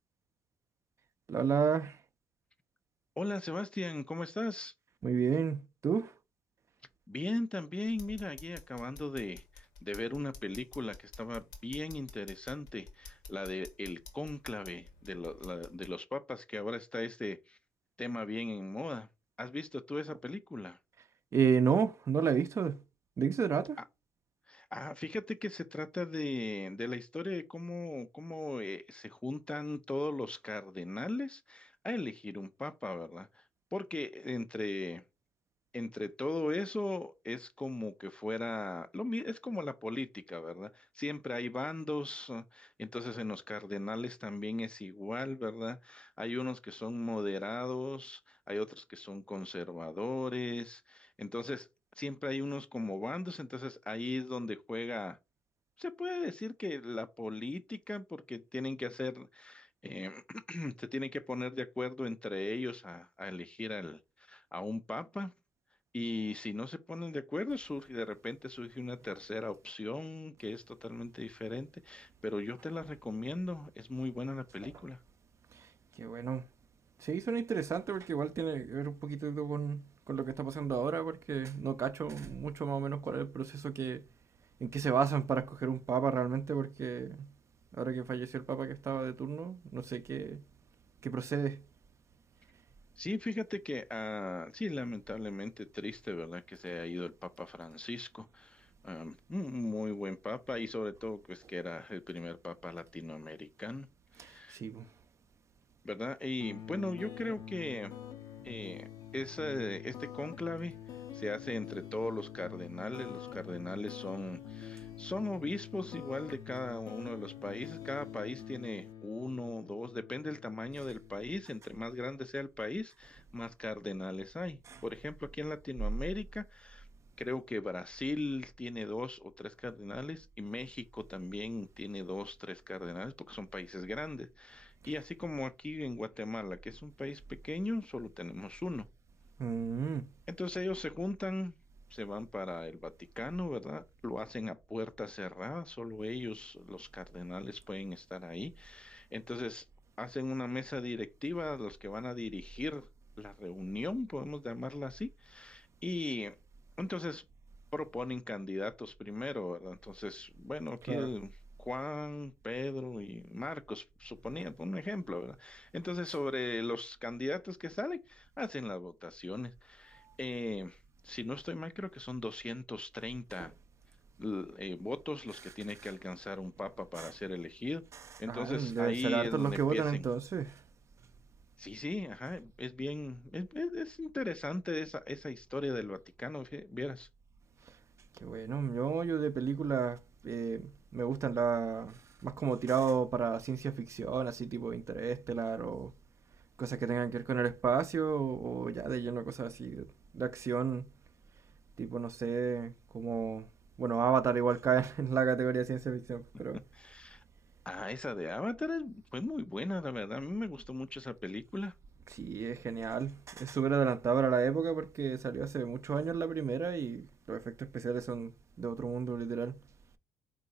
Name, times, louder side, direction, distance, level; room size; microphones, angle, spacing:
voice 1, 1.3-2.0 5.0-6.1 21.3-22.8 23.2-23.8 76.0-76.4 77.0-84.0 84.6-87.3 87.8-90.4 91.0-91.6 104.2-104.9 139.4-140.1 160.9-161.1 177.0-177.1 178.3-180.5 188.2-190.0 190.2-195.9 196.6-199.9 200.1-200.9 201.8-203.5 203.8-206.6 212.2-218.3 218.6-219.6, right 6 dB, 45° right, 0.5 m, -32 dB
voice 2, 3.2-4.7 7.1-17.6 18.0-19.1 19.4-20.8 24.5-33.4 33.7-35.0 35.7-51.7 52.0-55.2 55.8-65.3 65.9-75.0 93.0-103.9 104.2-104.6 105.8-107.9 108.4-108.9 109.1-110.7 111.1-126.9 127.2-138.9 140.3-141.5 141.9-149.6 150.0-152.9 153.2-156.4 156.8-157.2 157.7-161.3 161.6-170.8 171.0-173.5 174.2-177.8 178.2-180.1 181.6-187.1 206.7-207.2 207.7-211.7, left 2 dB, 15° left, 0.4 m, -38 dB
sound 1, 7.9-15.9, left 4 dB, 80° left, 1.2 m, -51 dB
sound 2, 106.4-121.5, left 10 dB, 65° left, 0.6 m, -46 dB
3.8 x 2.6 x 3.9 m
supercardioid pair, 65°, 7 cm